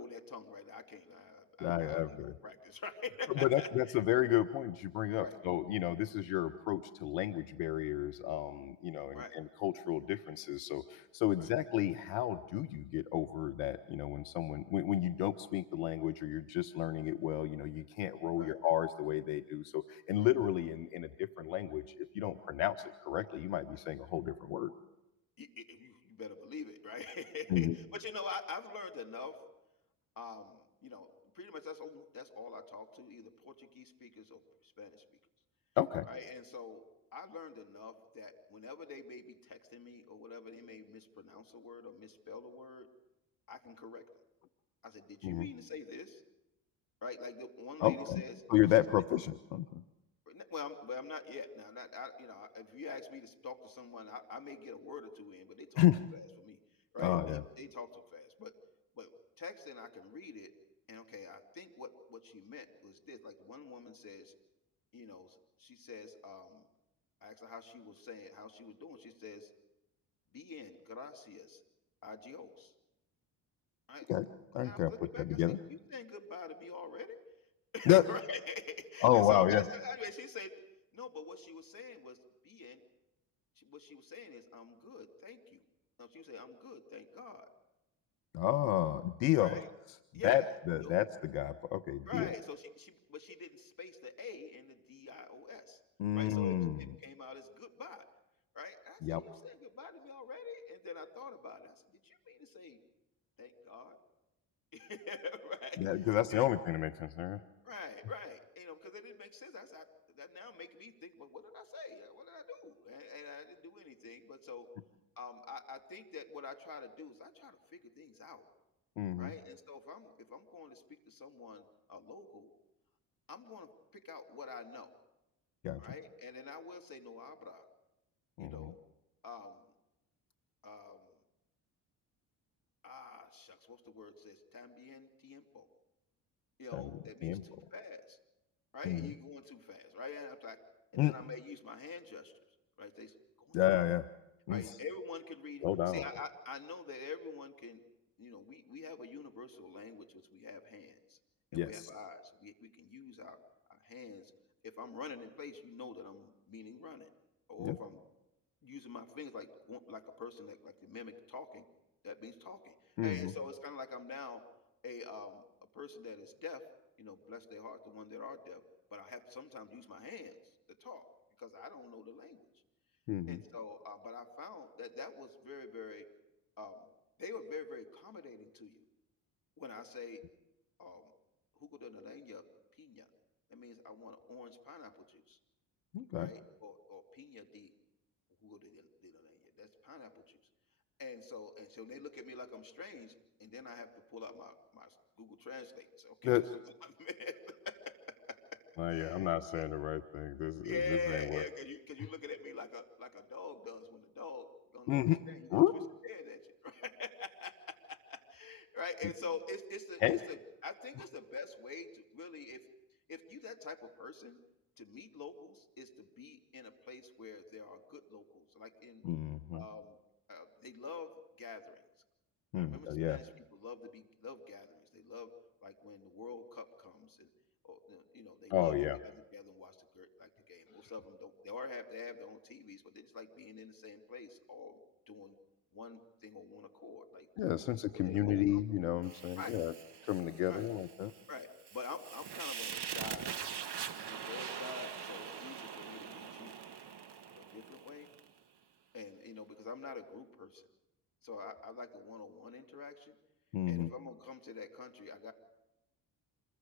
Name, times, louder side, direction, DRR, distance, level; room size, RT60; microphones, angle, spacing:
voice 1, 0.0-4.0 5.2-5.4 9.1-9.4 11.4-11.5 18.4-18.6 20.2-20.3 25.4-29.4 30.2-31.1 31.3-35.0 36.1-36.8 37.1-42.9 43.5-44.0 44.8-46.2 47.0-48.3 50.3-55.8 56.1-56.6 56.9-58.5 59.0-59.1 59.4-60.5 60.9-64.3 64.9-66.7 67.2-69.5 70.3-71.6 72.0-72.7 73.9-74.1 74.6-77.2 77.7-80.6 80.9-82.2 82.4-82.8 83.6-85.6 86.0-87.5 89.4-89.7 90.1-90.5 90.8-91.0 92.1-95.8 96.1-98.1 98.5-102.8 103.4-104.0 104.7-106.5 107.6-114.7 115.2-118.5 119.2-122.5 123.3-124.9 125.8-127.6 128.4-128.8 129.2-129.7 130.6-131.1 132.8-135.7 136.6-138.2 138.7-140.6 140.9-142.3 142.8-143.6 143.8-143.9 144.5-147.8 148.2-151.2 151.5-153.4 153.7-154.3 154.6-157.1 157.5-158.0 158.6-161.6 162.0-164.4 164.8-165.4 165.7-166.6 167.0-168.6 168.9-170.4 170.8-171.0 171.4-172.5 173.3-176.1 176.6-176.9 177.2-178.8 179.6-180.2 180.8-181.1 181.5-182.4 182.8-183.1 183.5-185.4 186.2-187.7 188.4-190.4 191.0-193.1 193.4-198.6 198.9-199.6 200.6-205.6 206.0-210.4 210.6-212.7 213.1-214.4 214.8-219.0 219.5-220.0 220.3-221.8 222.5-225.3 225.6-227.3 227.6-234.8 235.1-235.3 235.7-237.3 237.5-237.6 237.9-238.6 239.4-239.6 240.5-240.7 241.3-243.3 244.0-246.5 247.3-248.1 248.9-250.6 251.2-253.1 253.7-255.3, left 5 dB, 45° left, 5 dB, 2.9 m, -46 dB
voice 2, 1.6-2.3 3.4-24.7 27.5-27.7 35.8-36.1 45.2-45.5 47.8-48.2 48.5-49.8 55.8-56.0 57.0-57.4 74.1-74.3 74.5-74.9 75.2-75.6 77.9-78.0 79.0-79.6 88.3-89.6 90.2-92.3 96.0-96.8 99.0-99.2 105.8-107.4 119.0-119.3 125.6-125.8 128.4-128.7 136.7-136.9 137.2-137.4 138.8-139.1 141.0-141.1 143.5-144.0 144.5-144.6 145.6-146.0 151.5-151.9 157.6-157.8 163.0-163.3 173.1-173.4 185.9-186.3 196.2-196.4 198.8-201.4 204.9-205.2 205.5-205.7 210.0-210.2 219.0-219.7 222.5-223.2 228.5-229.0 237.4-239.7 240.0-241.1 253.5-253.9, left 14 dB, 85° left, 13 dB, 0.8 m, -32 dB
Fire, 239.0-248.3, right 8 dB, 55° right, 1.9 m, -43 dB
27.5 x 22.5 x 4.9 m, 0.91 s
hypercardioid pair, 55°, 49 cm